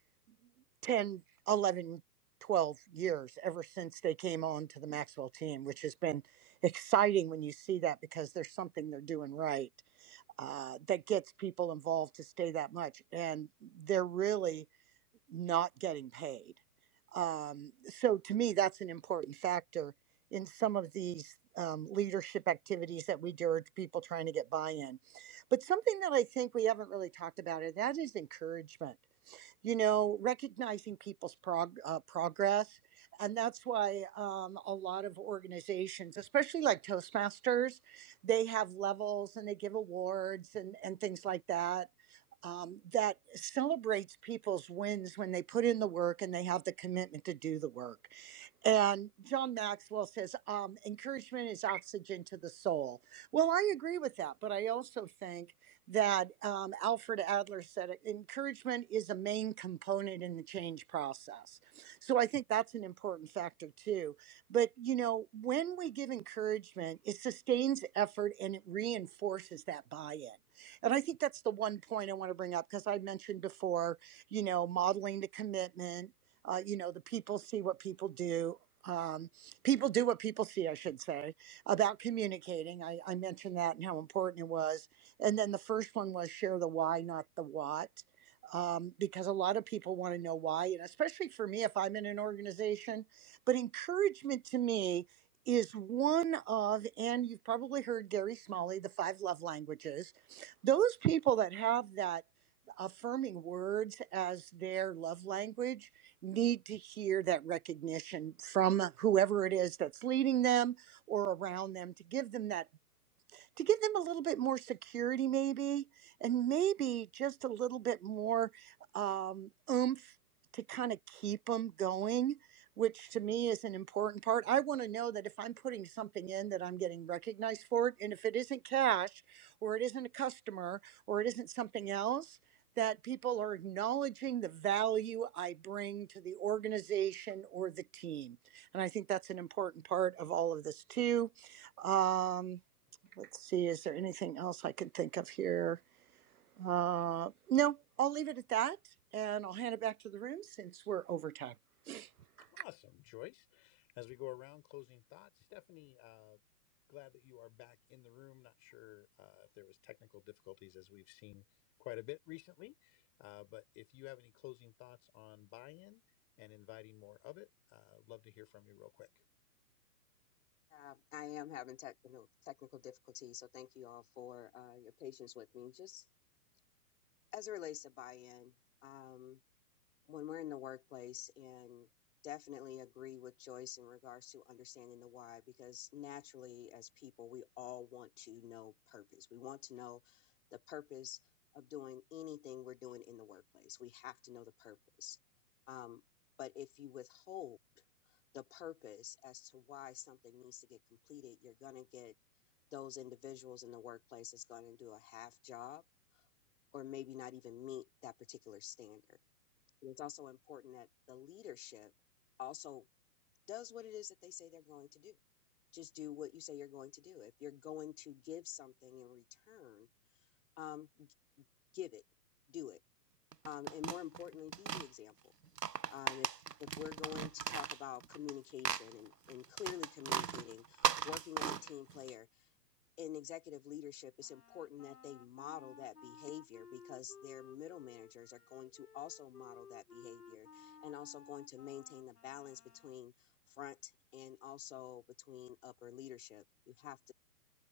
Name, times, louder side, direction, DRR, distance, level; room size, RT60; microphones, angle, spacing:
voice 1, 0.8-1.2 1.5-2.0 2.4-6.2 6.6-9.7 10.0-14.6 15.3-16.5 17.1-19.9 20.3-29.0 29.3-41.9 42.4-55.5 55.9-76.1 76.4-78.6 78.8-84.9 85.2-87.9 88.4-95.1 95.5-102.2 102.8-105.9 106.2-112.7 113.3-120.1 120.5-122.4 122.8-132.4 132.8-142.6 143.2-145.8 146.6-148.8 149.1-151.5 151.9-152.1, right 11 dB, 65° right, 0.8 m, -35 dB
voice 2, 152.4-156.4 156.9-166.0 166.4-169.2, left 25 dB, 30° left, 6.3 m, -52 dB
voice 3, 170.7-176.1 177.3-178.5 178.8-179.4 180.1-181.9 182.2-191.2 191.5-195.2 195.7-196.0 196.4-197.6 198.3-200.8 201.1-202.1 202.7-205.8 206.7-209.2 209.8-211.9 212.4-212.9 213.5-215.2 215.7-219.9 220.6-221.1 221.7-222.0 222.5-222.8 223.4-225.1 225.9-226.3 226.6-232.3 233.0-243.1 243.5-247.1, left 12 dB, 50° left, 4.8 m, -49 dB
sound 1, 223.3-224.9 225.4-228.3 228.6-232.1, right 7 dB, 80° right, 1.0 m, -38 dB
Wind instrument woodwind instrument, 234.2-243.0, left 7 dB, 70° left, 7.3 m, -58 dB
open air
figure-of-eight pair, 120°, 48 cm